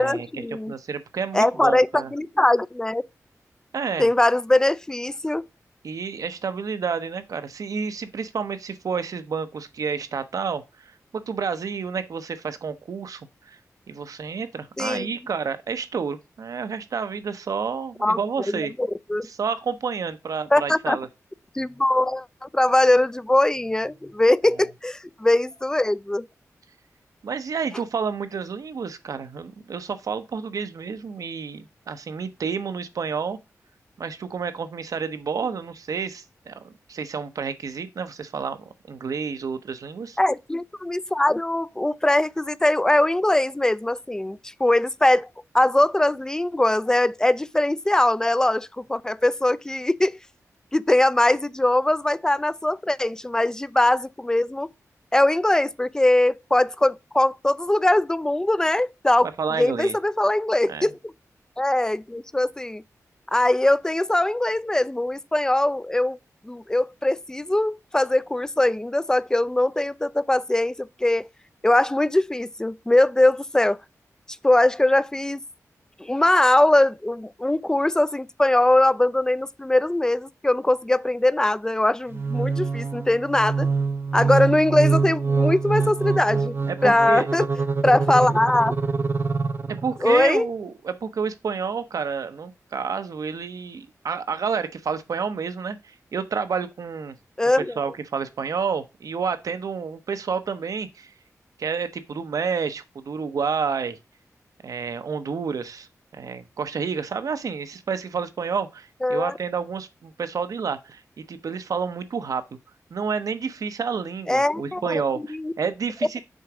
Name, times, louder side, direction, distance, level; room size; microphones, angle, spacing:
voice 1, 0.0-0.7 1.3-3.0 4.0-5.4 14.8-15.1 18.0-18.2 18.8-19.3 20.5-21.0 21.6-26.3 40.2-45.3 45.5-50.2 50.7-54.7 55.1-59.3 59.6-60.9 61.6-62.8 63.3-66.2 66.4-71.3 71.6-73.8 74.4-75.4 76.0-83.7 84.1-86.5 86.8-87.5 87.8-88.8 90.0-90.5 97.4-97.8 109.0-109.3 114.3-114.9 115.3-115.5, left 1 dB, 10° left, 0.4 m, -21 dB
voice 2, 0.7-2.1 3.7-4.1 5.8-13.2 13.5-13.6 13.9-18.7 19.2-21.1 27.2-33.4 34.0-40.2 59.2-60.0 60.7-60.9 86.7-87.3 89.7-97.2 97.6-101.1 101.6-104.0 104.6-105.9 106.1-111.0 111.3-112.4 112.9-116.2, right 6 dB, 75° right, 0.8 m, -29 dB
sound 1, 82.1-90.1, right 4 dB, 40° right, 0.5 m, -25 dB
6.4 x 4.0 x 4.8 m
wide cardioid pair, 75°, 6 cm